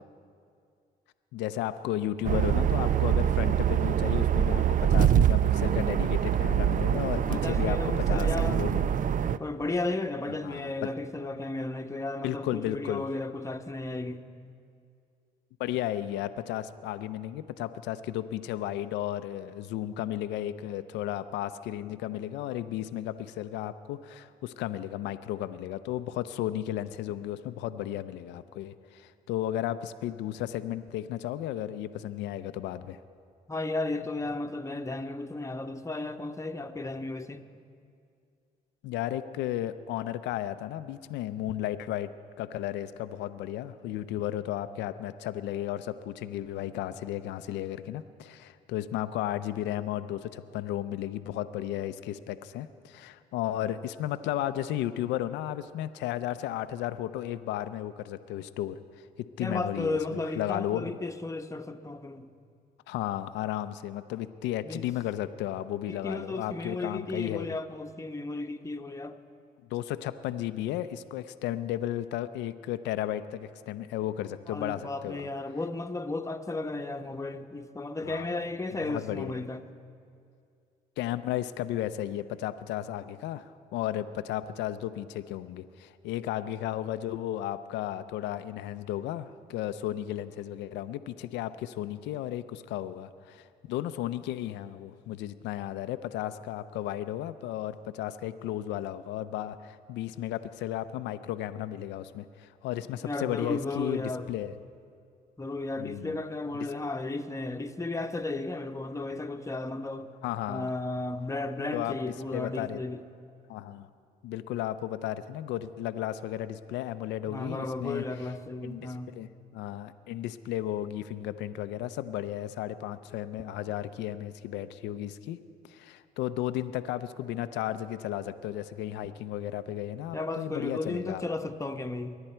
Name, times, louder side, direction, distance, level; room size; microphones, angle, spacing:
voice 1, 1.3-8.9 10.3-10.9 12.2-13.1 15.6-33.0 38.8-42.1 42.4-59.1 59.4-61.0 62.9-67.5 69.7-75.3 78.1-78.4 78.8-79.4 81.0-104.5 105.8-106.2 110.2-110.7 111.7-112.0 112.3-112.8 113.5-113.9 114.2-118.0 118.6-125.4 125.6-131.2, left 12 dB, 85° left, 0.5 m, -34 dB
sound 1, 2.2-9.4, right 9 dB, 50° right, 0.5 m, -24 dB
voice 2, 7.3-8.7 9.4-14.2 33.5-37.4 59.4-62.3 64.6-64.9 65.9-69.2 74.5-79.6 103.0-104.3 105.4-110.1 110.5-113.0 117.3-119.1 130.1-132.2, left 2 dB, 15° left, 1.0 m, -34 dB
23.5 x 10.5 x 4.4 m
supercardioid pair, 60°, 18 cm